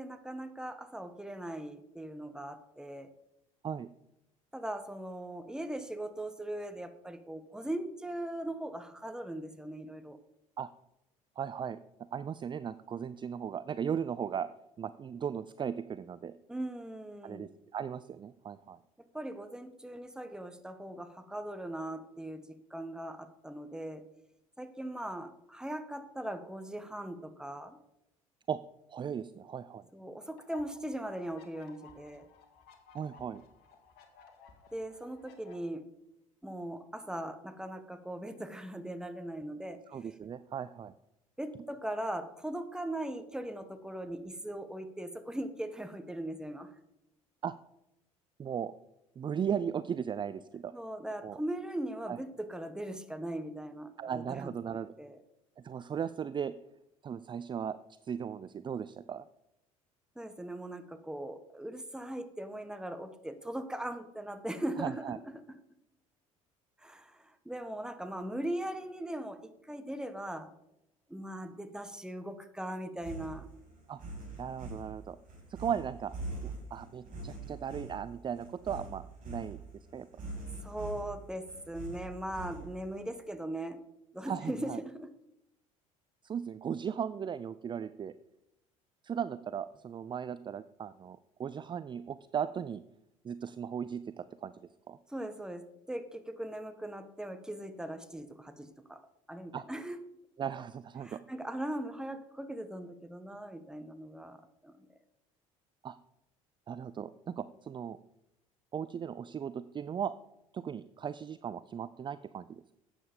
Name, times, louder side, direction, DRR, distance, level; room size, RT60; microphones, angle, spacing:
voice 1, 0.0-3.1 4.5-10.2 16.5-17.5 19.1-24.0 24.6-27.8 29.9-32.3 34.7-35.9 36.4-39.8 41.4-46.7 50.7-54.5 55.0-55.2 60.1-65.6 66.8-70.5 71.1-73.5 80.6-83.8 84.1-85.1 95.1-99.0 99.3-100.0 101.0-104.9, right 1 dB, 5° right, 9 dB, 1.4 m, -40 dB
voice 2, 11.4-11.8 12.1-14.5 14.8-16.3 17.2-18.8 28.5-28.6 28.9-29.8 32.9-33.4 39.9-40.9 47.4-47.5 48.4-48.7 49.2-50.7 51.2-51.4 52.1-52.2 54.0-54.9 55.6-56.5 57.0-57.8 58.0-59.2 64.8-65.2 73.9-74.0 74.4-75.2 75.5-76.1 76.4-79.6 79.9-80.1 84.3-84.8 86.2-88.1 89.0-92.8 93.2-94.5 94.9-95.0 99.5-99.6 100.4-101.2 105.8-106.0 106.7-108.0 108.7-110.1 110.5-112.6, right 8 dB, 25° right, 15 dB, 0.5 m, -37 dB
sound 1, 30.4-35.6, left 6 dB, 60° left, 2.2 m, -58 dB
sound 2, 73.0-83.0, right 2 dB, 50° right, 5.6 m, -43 dB
12.5 x 8.6 x 5.2 m, 0.85 s
hypercardioid pair, 60°, 17 cm